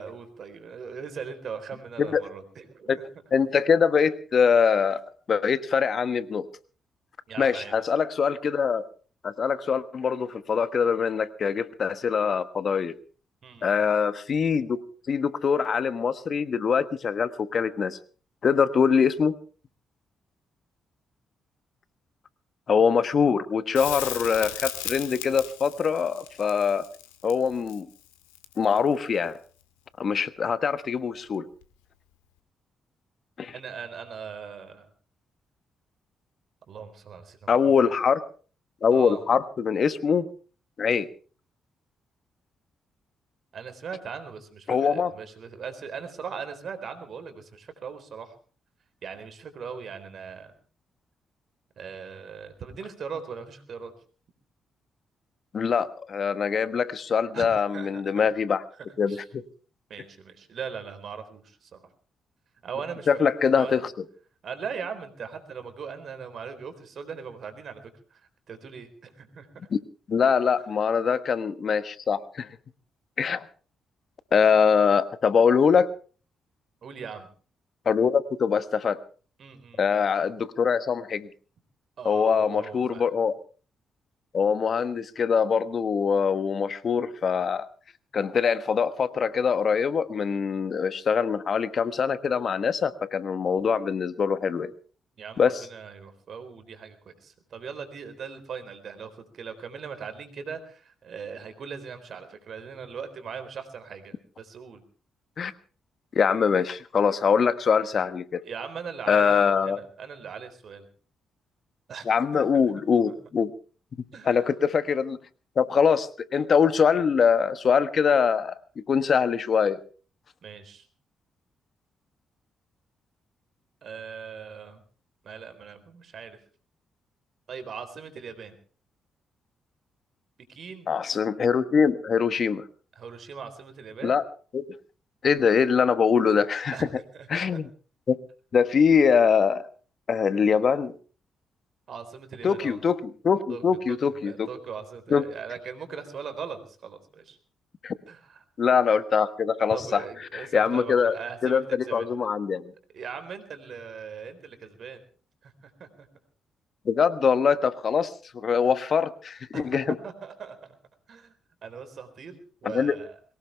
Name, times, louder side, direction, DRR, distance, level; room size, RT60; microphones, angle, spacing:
voice 1, 0.0-3.0 7.3-7.7 13.4-13.8 30.1-30.2 33.5-34.9 36.7-37.7 38.9-39.2 43.5-48.4 49.0-50.5 51.8-53.9 57.3-58.0 58.8-59.2 59.9-61.9 62.6-63.1 63.5-63.8 64.4-67.8 68.1-69.5 76.8-77.3 79.4-79.8 82.0-83.0 95.1-104.8 108.4-110.9 111.9-112.5 114.1-114.4 120.4-120.9 123.8-124.8 125.2-126.4 127.5-128.6 130.5-130.9 133.0-134.2 136.7-137.3 141.9-142.8 143.5-143.6 143.9-144.0 144.2-147.4 148.1-148.4 149.7-152.3 152.9-155.0 155.4-156.1 159.5-160.8 161.1-161.3 161.6-163.2, right 6 dB, 60° right, 9 dB, 4.1 m, -39 dB
voice 2, 3.3-5.0 5.3-6.5 7.4-8.8 9.2-12.9 13.6-14.8 15.1-18.0 18.4-19.4 22.7-26.8 27.2-27.9 28.6-29.3 30.0-31.5 33.4-33.5 37.5-38.2 38.8-40.3 40.8-41.1 44.7-45.1 55.5-58.6 59.0-59.4 63.1-63.8 69.7-69.8 70.1-72.5 73.2-73.5 74.3-75.9 77.8-79.0 79.8-81.3 82.0-83.4 84.3-87.7 88.1-94.7 95.4-95.6 105.4-105.5 106.1-108.4 109.1-109.8 112.1-113.5 114.2-115.2 115.6-118.5 118.9-119.8 130.9-132.6 134.0-134.2 134.5-134.6 135.2-136.8 137.3-137.7 138.1-138.2 138.5-139.6 140.1-140.9 142.4-144.5 145.1-145.3 147.8-147.9 148.6-150.0 150.3-151.1 151.4-152.7 156.8-159.9 162.6-162.9, left 6 dB, 55° left, 13 dB, 1.3 m, -23 dB
Crackle, 23.7-28.9 31.6-31.7, left 13 dB, 90° left, 1.6 m, -36 dB
23.0 x 18.0 x 3.5 m, 0.40 s
hypercardioid pair, 45°, 0 cm